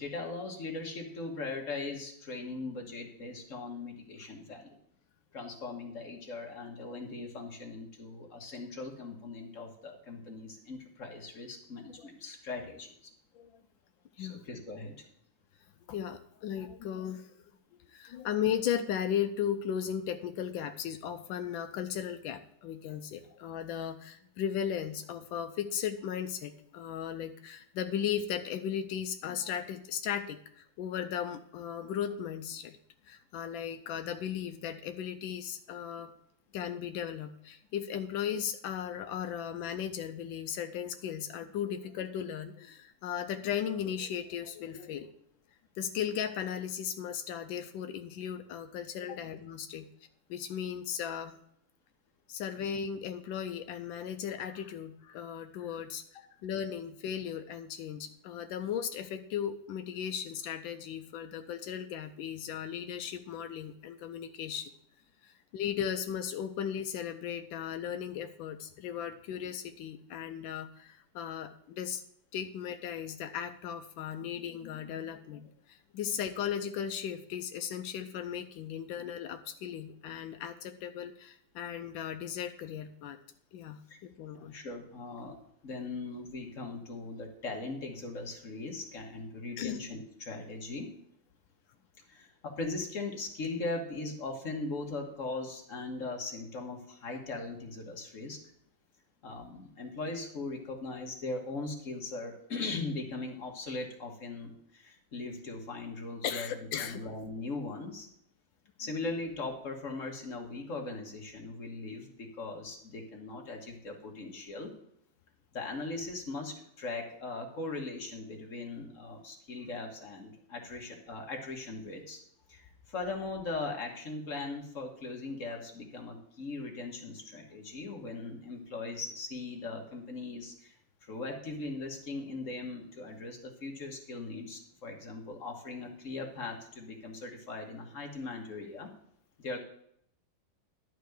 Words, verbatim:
Data allows leadership to prioritize training budget based on mitigation value, transforming the H R and L and D function into a central component of the company's enterprise risk management strategies. Yeah. So please go ahead. Yeah, like uh, a major barrier to closing technical gaps is often a cultural gap, we can say, or the prevalence of a fixed mindset, uh, like the belief that abilities are static, static over the uh, growth mindset, uh, like uh, the belief that abilities uh, can be developed. If employees are, or a manager believe certain skills are too difficult to learn, uh, the training initiatives will fail. The skill gap analysis must uh, therefore include a cultural diagnostic, which means uh, surveying employee and manager attitude uh, towards learning, failure, and change. Uh, the most effective mitigation strategy for the cultural gap is uh, leadership modeling and communication. Leaders must openly celebrate uh, learning efforts, reward curiosity, and uh, uh, destigmatize the act of uh, needing uh, development. This psychological shift is essential for making internal upskilling and acceptable and uh, desired career path. Yeah, you can Uh, go. Sure. Uh, then we come to the talent exodus risk and retention strategy. A persistent skill gap is often both a cause and a symptom of high talent exodus risk. Um, employees who recognize their own skills are becoming obsolete often leave to find roles where they can learn new ones. Similarly, top performers in a weak organization will leave because they cannot achieve their potential. The analysis must track a correlation between uh, skill gaps and attrition, uh, attrition rates. Furthermore, the action plan for closing gaps become a key retention strategy when employees see the company is proactively investing in them to address the future skill needs. For example, offering a clear path to become certified in a high demand area. They are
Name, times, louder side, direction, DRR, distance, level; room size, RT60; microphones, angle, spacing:
voice 1, 0.0-4.8 5.3-13.1 14.2-14.9 49.1-49.2 83.9-84.0 84.3-85.4 85.6-90.9 92.1-98.4 99.2-108.1 108.8-114.7 115.5-122.2 122.5-138.9 139.4-139.6, left 3 dB, 45° left, 2 dB, 1.7 m, -39 dB
voice 2, 15.9-17.3 17.9-32.8 33.1-36.1 36.5-45.1 45.8-49.9 50.3-51.3 52.3-64.7 65.2-72.0 72.3-83.2 83.5-84.6 89.6-89.8 106.2-107.0, left 9 dB, 85° left, 8 dB, 1.4 m, -36 dB
11.5 x 4.7 x 6.5 m, 0.71 s
omnidirectional pair, 2.1 m